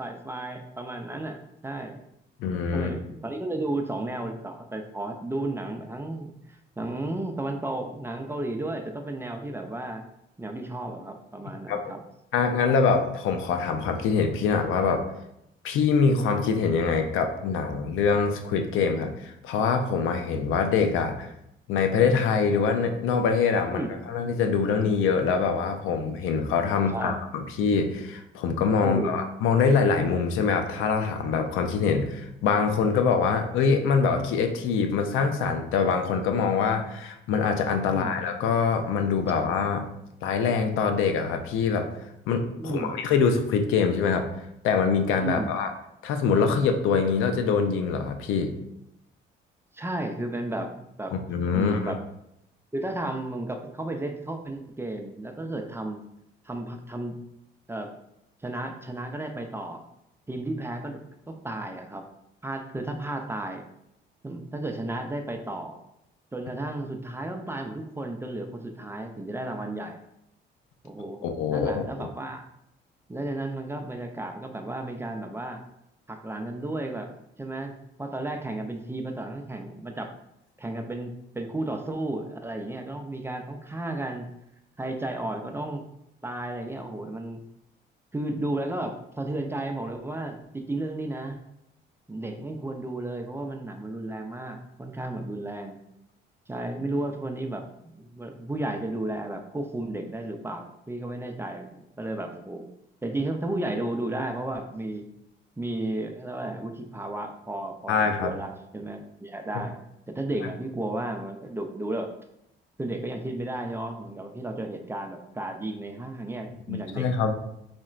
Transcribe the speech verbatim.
ไฟล์ไฟล์ประมาณนั้นอ่ะใช่ตอนนี้ก็เลยดูสองแนวต่อแต่ขอดูหนังทั้งหนังตะวันตกหนังเกาหลีด้วยแต่ต้องเป็นแนวที่แบบว่าแนวที่ชอบครับประมาณนั้นครับอ่ะงั้นแล้วแบบผมขอถามความคิดเห็นพี่หน่อยว่าแบบพี่มีความคิดเห็นยังไงกับหนังเรื่อง Squid Game ครับเพราะว่าผมมาเห็นว่าเด็กอ่ะในประเทศไทยหรือว่านอกประเทศอ่ะมันค่อนข้างที่จะดูเรื่องนี้เยอะแล้วแบบว่าผมเห็นเขาทำตามกับพี่ผมก็มองมองได้หลายๆมุมใช่ไหมครับถ้าเราถามแบบความคิดเห็นบางคนก็บอกว่าเอ้ยมันแบบครีเอทีฟมันสร้างสรรค์แต่บางคนก็มองว่ามันอาจจะอันตรายแล้วก็มันดูแบบว่าร้ายแรงต่อเด็กอะครับพี่แบบมันผมไม่เคยดู Squid Game ใช่ไหมครับแต่มันมีการแบบว่าถ้าสมมติเราขยับตัวอย่างนี้เราจะโดนยิงเหรอครับพี่ใช่คือเป็นแบบแบบแบบคือถ้าทำเหมือนกับเขาไปเซตเขาเป็นเกมแล้วก็เกิดทำทำทำเอ่อชนะชนะก็ได้ไปต่อทีมที่แพ้ก็ต้องตายอะครับพลาดคือถ้าพลาดตายถ้าเกิดชนะได้ไปต่อจนกระทั่งสุดท้ายต้องตายหมดทุกคนจนเหลือคนสุดท้ายถึงจะได้รางวัลใหญ่โอ้โหนั่นแหละแล้วแบบว่าแล้วในนั้นมันก็บรรยากาศก็แบบว่าเป็นการแบบว่าหักหลังกันด้วยแบบใช่ไหมเพราะตอนแรกแข่งกันเป็นทีมมาตอนนั้นแข่งมาจับแข่งกันเป็นเป็นคู่ต่อสู้อะไรอย่างเงี้ยต้องมีการต้องฆ่ากันใครใจอ่อนก็ต้องตายอะไรเงี้ยโอ้โหมันคือดูแล้วก็แบบสะเทือนใจบอกเลยว่าจริงๆเรื่องนี้นะเด็กไม่ควรดูเลยเพราะว่ามันหนักมันรุนแรงมากค่อนข้างเหมือนรุนแรงใช่ไม่รู้ว่าทุกวันนี้แบบผู้ใหญ่จะดูแลแบบควบคุมเด็กได้หรือเปล่าพี่ก็ไม่แน่ใจก็เลยแบบโอ้โหแต่จริงๆถ้าผู้ใหญ่ดูดูได้เพราะว่ามีมีแล้วอะไรวุฒิภาวะพอพอรับใช่ไหมแย่ได้แต่ถ้าเด็กพี่กลัวว่าดูดูแล้วคือเด็กก็ยังคิดไม่ได้เนาะเหมือนกับที่เราเจอเหตุการณ์แบบการยิงในห้างเงี้ยมาจากเด็ก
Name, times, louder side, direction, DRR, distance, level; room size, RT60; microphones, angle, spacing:
voice 1, 0.0-2.0 2.7-10.0 10.4-12.0 23.6-23.9 26.7-27.2 28.8-29.2 37.8-38.1 42.6-43.0 45.2-45.5 49.7-51.1 51.5-52.0 52.7-56.0 56.4-57.2 57.7-57.9 58.4-59.9 60.3-62.1 62.4-63.6 64.2-65.8 66.3-70.0 70.8-72.4 73.1-75.6 76.1-77.1 77.4-80.1 80.6-84.3 84.8-85.8 86.2-87.4 88.1-91.4 92.1-95.8 96.5-97.7 97.9-102.7 103.0-105.1 105.6-109.7 110.1-112.1 112.8-117.1, right 2 dB, 10° right, 4 dB, 0.3 m, -33 dB
voice 2, 2.4-2.9 11.7-11.8 12.3-15.1 15.6-21.3 21.7-39.9 40.2-41.9 42.3-44.3 44.6-45.7 46.0-48.5 51.1-51.9 71.2-72.1 107.9-108.3 110.4-110.5 116.7-117.3, left 5 dB, 90° left, 6 dB, 0.4 m, -24 dB
3.8 x 2.1 x 2.4 m, 0.80 s
cardioid pair, 90°, 20 cm